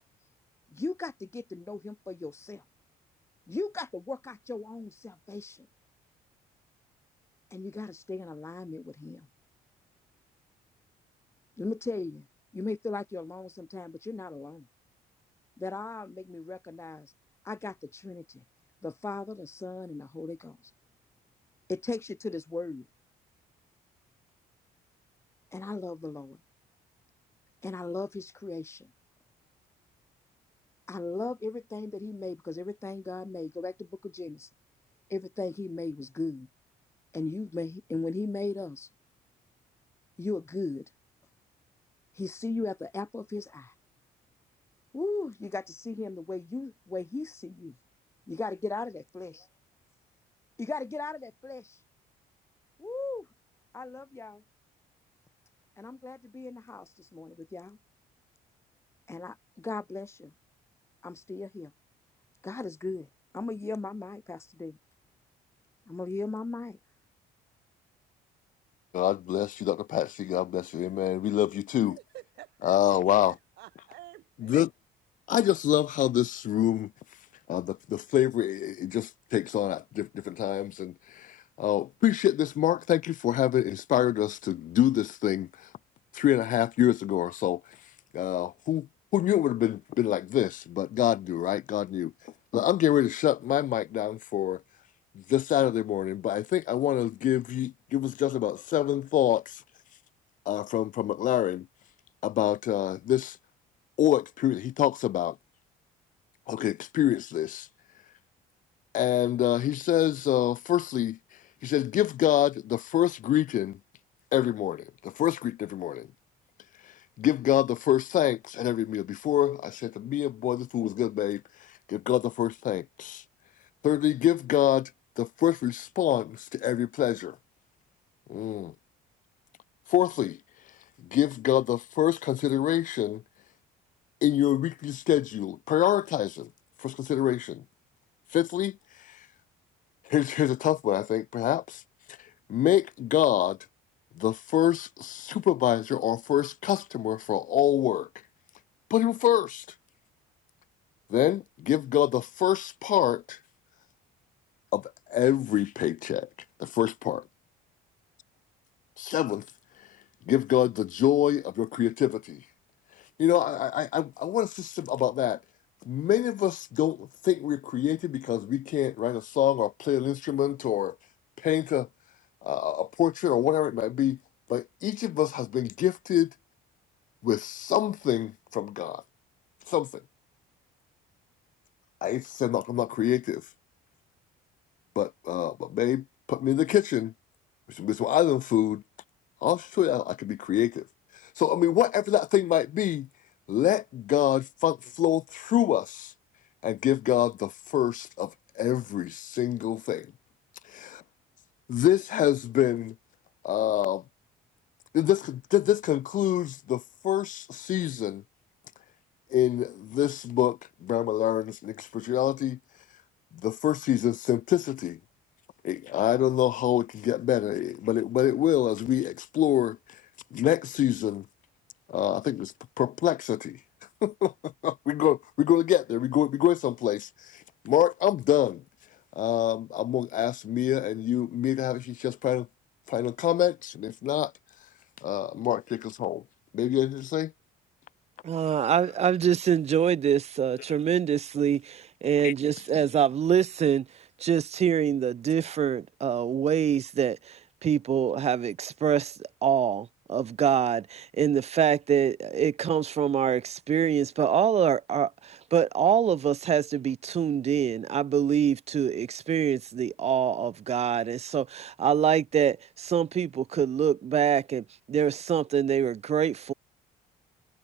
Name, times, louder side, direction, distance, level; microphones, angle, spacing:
voice 1, 0.7-2.6 3.5-5.7 7.5-9.3 11.6-12.3 12.5-14.7 15.6-17.1 17.4-18.4 18.8-20.7 21.7-22.9 25.5-26.4 27.6-28.9 30.9-34.5 35.1-36.5 37.1-38.9 40.2-40.9 42.1-43.7 44.9-47.8 48.3-49.5 50.6-51.8 52.8-53.3 53.7-54.4 55.8-57.8 59.1-60.3 61.0-61.7 62.4-63.1 63.3-64.8 65.9-66.8, left 3 dB, 15° left, 1.0 m, -37 dB
voice 2, 68.9-72.0 72.6-73.3 74.4-74.7 75.3-76.9 77.5-85.5 86.1-87.6 88.1-88.9 89.1-92.1 92.5-94.6 95.2-99.6 100.5-101.7 102.2-103.4 104.0-105.4 106.5-107.7 108.9-111.2 111.6-113.8 114.3-116.1 117.2-121.4 121.9-123.2 123.8-124.9 125.2-127.4 128.3-128.7 129.9-130.4 131.1-133.2 134.2-136.5 136.8-137.6 138.3-138.8 140.1-141.8 142.5-143.6 144.2-148.1 148.9-149.6 151.1-153.4 154.7-156.3 156.6-157.2 159.0-159.5 160.3-162.4 163.2-165.4 165.8-170.9 171.4-171.9 172.4-174.2 174.5-176.3 177.2-179.0 179.7-180.0 182.0-183.4 185.0-187.1 187.7-188.8 189.4-190.8 191.4-193.1 193.5-196.1 196.6-200.1 200.7-201.0 201.7-202.9 203.4-204.0 204.9-208.2 209.3-212.6 213.3-215.0 215.6-219.8 220.3-221.2 221.9-223.6 224.0-228.6 229.2-232.5 232.9-234.3 235.0-236.2 236.5-237.3 242.2-242.3, left 12 dB, 50° left, 0.5 m, -26 dB
voice 3, 71.9-74.6, right 15 dB, 75° right, 3.3 m, -50 dB
voice 4, 238.2-243.8 244.2-266.5, right 8 dB, 40° right, 0.7 m, -25 dB
cardioid pair, 110°, 17 cm